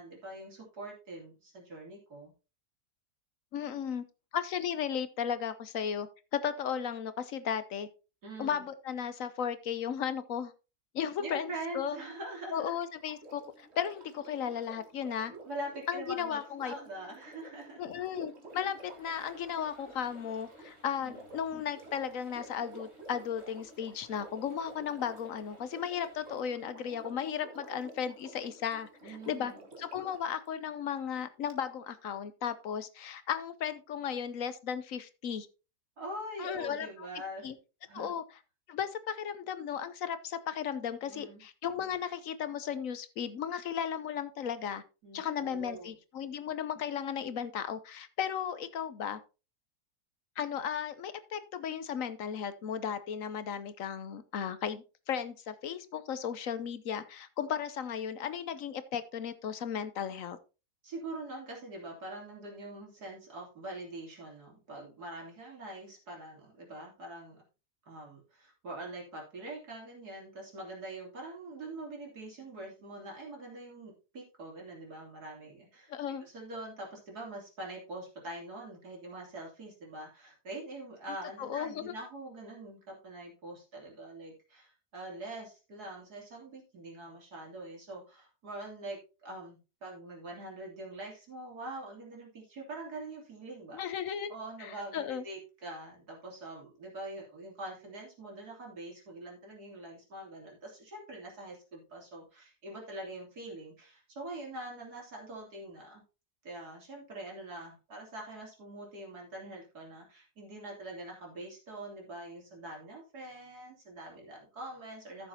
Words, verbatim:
'Di ba, yung supportive sa journey ko. Mm. Actually relate talaga ako sa'yo. Sa totoo lang 'no, kasi dati Hmm. umabot na nasa four K yung ano ko, yung Yung friends friends. ko. Oo, sa Facebook. Pero hindi ko kilala lahat yun, ah. Malapit Ang kayo ginawa ko ngay mag-workout, ah. mm, malapit na. Ang ginawa ko kamo, ah, nung nag talagang nasa adult adulting stage na ako, gumawa ako ng bagong ano, kasi mahirap, totoo yun, agree ako, mahirap mag-unfriend isa-isa, 'di ba? Hmm. So, gumawa ako ng mga ng bagong account tapos ang friend ko ngayon less than fifty. Ay, Mm, oh, wala 'di pang ba? fifty, totoo. Iba sa pakiramdam 'no, ang sarap sa pakiramdam kasi Hmm. yung mga nakikita mo sa newsfeed, mga kilala mo lang talaga, Hmm, 'tsaka oo. name-message mo, hindi mo naman kailangan ng ibang tao. Pero ikaw ba ano, ah, may epekto ba yun sa mental health mo dati na madami kang, ah, kay friends sa Facebook, sa social media, kumpara sa ngayon, ano yung naging epekto nito sa mental health? Siguro noon kasi 'di ba, parang nandun yung sense of validation 'no, 'pag marami kang likes parang 'di ba, parang, um, more on like popular ka, ganyan. Tas maganda yung parang dun mo bine-base yung worth mo na, "Ay maganda yung pic ko," gano'n 'di ba, maraming may Oo. gusto dun. Tapos 'di ba, mas panay post pa tayo noon kahit yung mga selfies 'di ba? Ngayon, eh, Ay, ah, ano na, totoo. hindi na ako gano'n ka-panay post talaga like, ah, less lang. Sa isang week hindi nga masyado, eh. So, more on like, um, 'pag nag-one hundred yung likes mo, "Wow, ang ganda ng picture." Parang gano'n yung feeling ba. Oo, Oo. nava-validate ka tapos, um, 'di ba yu yung confidence mo dun naka-base kung ilan talaga yung likes, mga gano'n. Tas siyempre nasa high school pa, so iba talaga yung feeling. So ngayon na na nasa adulting na, kaya siyempre ano na, para sa'kin mas bumuti yung mental health ko na hindi na talaga naka-base dun 'di ba, yung sa dami ng friends, sa dami ng comments or naka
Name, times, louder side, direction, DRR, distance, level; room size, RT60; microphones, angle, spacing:
voice 1, 0.0-2.3 8.2-8.7 11.2-12.8 15.5-17.8 21.0-21.2 29.0-29.6 36.0-37.4 37.8-38.2 41.0-41.4 45.0-46.0 60.8-67.4 67.9-75.9 76.2-93.8 94.3-106.0 106.4-115.3, right 2 dB, 80° right, -1 dB, 3.7 m, -44 dB
voice 2, 3.5-4.0 4.3-7.9 8.4-10.5 10.9-12.0 12.5-15.3 15.9-16.7 17.8-29.5 29.8-35.5 36.4-37.1 37.4-37.5 37.9-38.2 38.7-44.8 45.1-49.2 50.4-60.4 75.9-76.2 81.4-81.9 93.7-94.3 94.6-95.2, left 8 dB, 65° left, 13 dB, 1.1 m, -35 dB
Sink (filling or washing), 12.5-30.3 31.5-31.6, right 1 dB, 45° right, 1.8 m, -52 dB
sound 1, 18.5-26.4, equal, 20° right, 2.8 m, -62 dB
14.0 x 7.0 x 2.8 m, 0.31 s
omnidirectional pair, 1.7 m